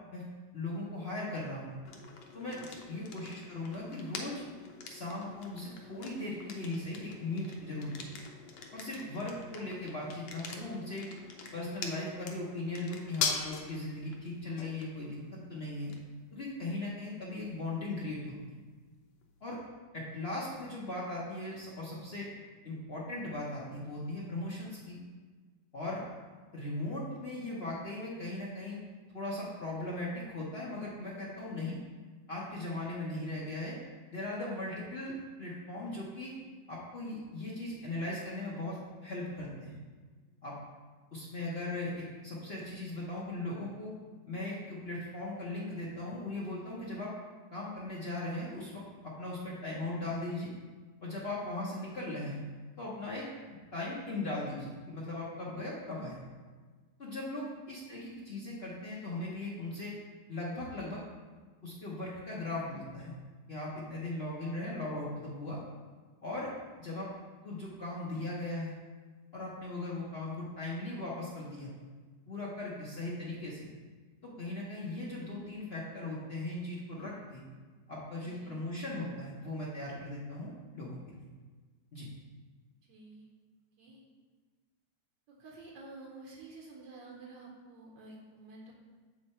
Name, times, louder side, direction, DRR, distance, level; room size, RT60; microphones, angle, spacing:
voice 1, 0.5-1.8 2.3-4.4 4.9-8.2 8.7-11.0 11.5-15.9 16.3-18.3 19.4-19.6 19.9-22.3 22.6-25.0 25.7-26.0 26.5-28.8 29.1-31.8 32.3-33.8 34.1-36.3 36.7-39.8 40.4-40.6 41.1-43.9 44.3-47.1 47.5-50.5 51.0-52.4 52.8-56.2 57.0-59.9 60.3-61.0 61.6-63.1 63.5-65.6 66.2-66.5 66.8-67.1 67.4-68.7 69.3-71.7 72.3-73.7 74.2-77.4 77.9-81.0 81.9-82.1, left 2 dB, 45° left, -6 dB, 0.9 m, -38 dB
sound 1, 1.9-19.6, left 5 dB, 85° left, 1.3 m, -44 dB
voice 2, 2.7-3.1 57.3-57.4 78.2-78.6 82.8-83.3 83.8-84.0 85.3-88.7, right 3 dB, 80° right, -2 dB, 1.4 m, -51 dB
7.3 x 3.3 x 4.2 m, 1.4 s
omnidirectional pair, 1.9 m